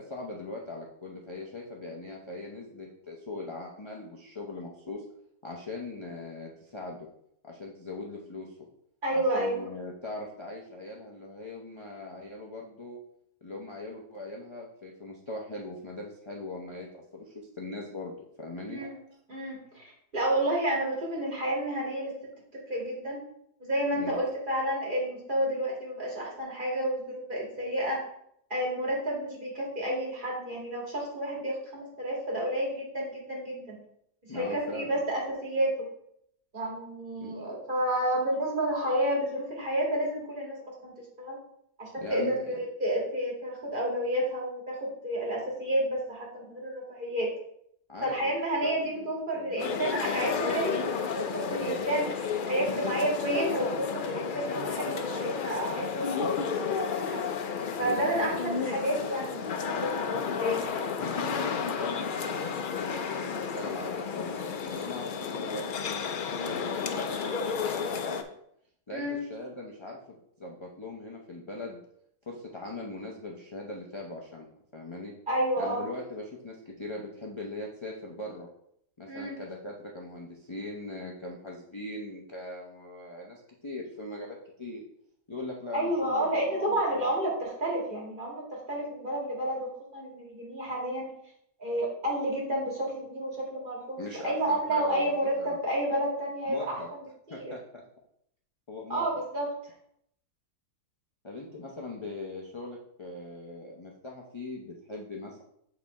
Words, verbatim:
صعبة دلوقتي على الكل، فهي شايفة بعينيها، فهي نزلت سوق العمل والشغل مخصوص عشان آه، تساعده، عشان تزود له فلوسه، ايوه عشان ايوه. آه، تعرف تعيش عيالها اللي هي هم عياله برضو، اللي هم عياله وعيالها في في مستوى حلو، في مدارس حلوة، ما يتأثروش وسط الناس برضو، فاهماني؟ مم. مم. لا والله انا بشوف ان الحياه المهنيه للست بتفرق جدا، وزي ما انت مم. قلت فعلا المستوى دلوقتي مبقاش احسن حاجه والظروف بقت سيئه. المرتب مش بيكفي اي حد، يعني لو شخص واحد بياخد خمس تلاف فده قليل جدا جدا جدا، مش اه هيكفي فعلا. بس اساسياته يعني. مم. فبالنسبه للحياه لظروف الحياه فلازم كل الناس اصلا تشتغل عشان تقدر يعني ت- ت- ت- تاخد اولوياتها وتاخد الاساسيات بس حتى من غير الرفاهيات. فالحياة عادي المهنية دي تشتغل بتوفر وتتجوز. للإنسان حياة ذاتية، بتوفر للإنسان حياة اجتماعية كويسة، يكتسب مكانته ويحقق أحلامه. فده من أحسن الحاجات يعني بالنسبة لي. لقيت مم. الشهادة مش عارفة تظبط لهم هنا في البلد فرصة عمل مناسبة بالشهادة اللي تعبوا عشانها، فاهماني؟ أيوة يعني اه. دلوقتي بشوف ناس كتيرة بتحب اللي هي تسافر بره، مثلا مم. كدكاترة، كمهندسين، كمحاسبين، كناس كتير في مجالات كتير، يقول لك لا أنا أيوة اه، أشوف لأن بره طبعا مثلا. العملة بتختلف، يعني العملة بتختلف من بلد لبلد، وخصوصا إن الجنيه حاليا آه، قل جدا بشكل كبير وشكل ملحوظ، مش فأي أحسن عملة حاجة وأي هو مرتب فعلا، في أي بلد تانية هيبقى مرهق. أحسن بكتير. هو اه مرهق. بالظبط. طب انت مثلا بشغلك آه، مرتاحة فيه، بتحبي مثلا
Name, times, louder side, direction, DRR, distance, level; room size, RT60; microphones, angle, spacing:
voice 1, 0.0-5.0 5.4-7.1 7.4-8.6 9.1-13.0 13.4-18.8 24.0-24.2 34.3-35.0 37.2-37.3 42.0-42.6 47.9-48.3 48.6-50.3 51.4-51.8 57.8-58.4 61.2-68.2 68.9-71.8 72.3-74.5 74.7-75.1 75.6-78.5 79.0-84.8 85.3-87.1 94.0-95.1 95.4-95.6 96.5-96.9 97.3-97.8 98.7-99.1 101.2-105.4, left 2 dB, 30° left, -2 dB, 0.6 m, -40 dB
voice 2, 9.0-9.7 18.7-19.0 19.3-19.8 20.1-22.1 22.5-23.2 23.6-28.0 28.5-33.8 34.3-35.9 36.5-41.4 41.8-44.8 45.0-47.3 48.0-52.1 52.5-57.2 57.8-60.6 68.9-69.2 75.3-75.8 79.1-79.4 85.7-91.1 91.6-97.5 98.9-99.5, right 1 dB, 30° right, -4 dB, 2.3 m, -30 dB
sound 1, 49.6-68.2, left 6 dB, 90° left, 0.4 m, -32 dB
8.0 x 3.6 x 4.2 m, 0.72 s
omnidirectional pair, 1.7 m